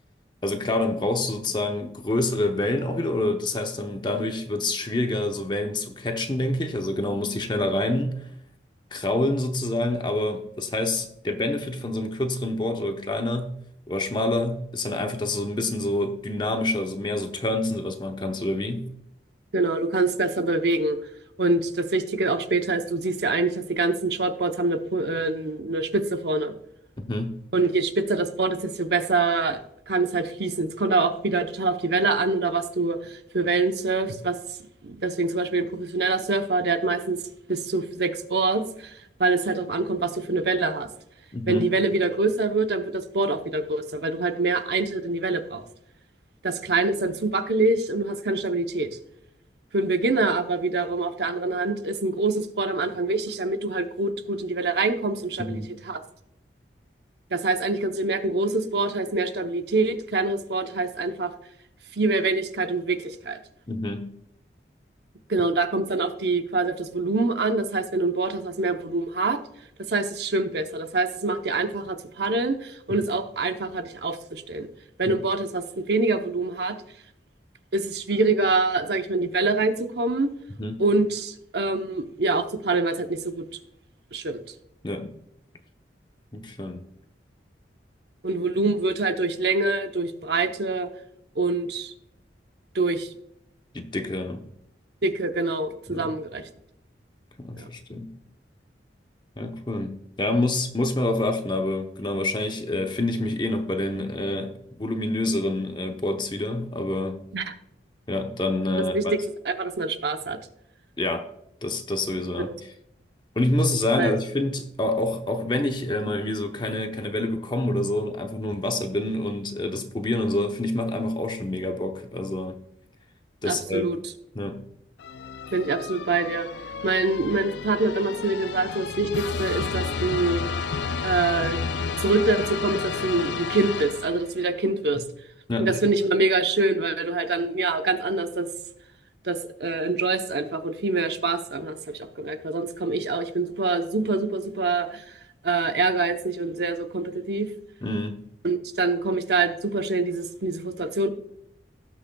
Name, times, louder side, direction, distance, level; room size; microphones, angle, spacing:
voice 1, 0.4-8.2 8.9-13.6 13.9-18.9 27.0-27.4 41.3-41.7 55.4-55.7 63.7-64.1 75.0-75.2 80.6-80.8 84.8-85.2 86.3-86.8 93.7-94.4 95.9-96.1 97.4-98.1 99.4-107.2 108.1-109.1 111.0-111.3 111.6-112.5 113.4-122.6 123.4-123.9 124.3-124.6 135.5-135.8 147.8-148.2, left 1 dB, 25° left, 0.8 m, -27 dB
voice 2, 19.5-21.0 21.4-26.5 27.5-29.6 29.9-34.4 34.8-37.2 37.5-38.9 39.2-40.9 41.5-45.6 46.4-48.9 49.7-55.6 55.9-56.0 57.3-61.3 62.0-63.0 63.2-63.4 65.3-69.4 69.9-74.7 75.0-76.8 77.7-80.3 80.8-83.4 84.1-84.4 88.2-90.9 91.4-91.9 92.7-93.1 95.0-96.4 97.6-97.7 107.3-107.5 108.9-109.0 109.5-110.4 112.4-112.5 114.0-114.1 123.4-124.1 125.5-126.5 126.8-130.4 131.0-131.6 132.0-135.0 135.6-138.5 139.2-145.0 145.4-147.5 148.4-151.1, right 3 dB, 65° right, 0.8 m, -25 dB
sound 1, 125.0-134.5, left 5 dB, 70° left, 0.4 m, -31 dB
17.5 x 6.3 x 2.3 m
head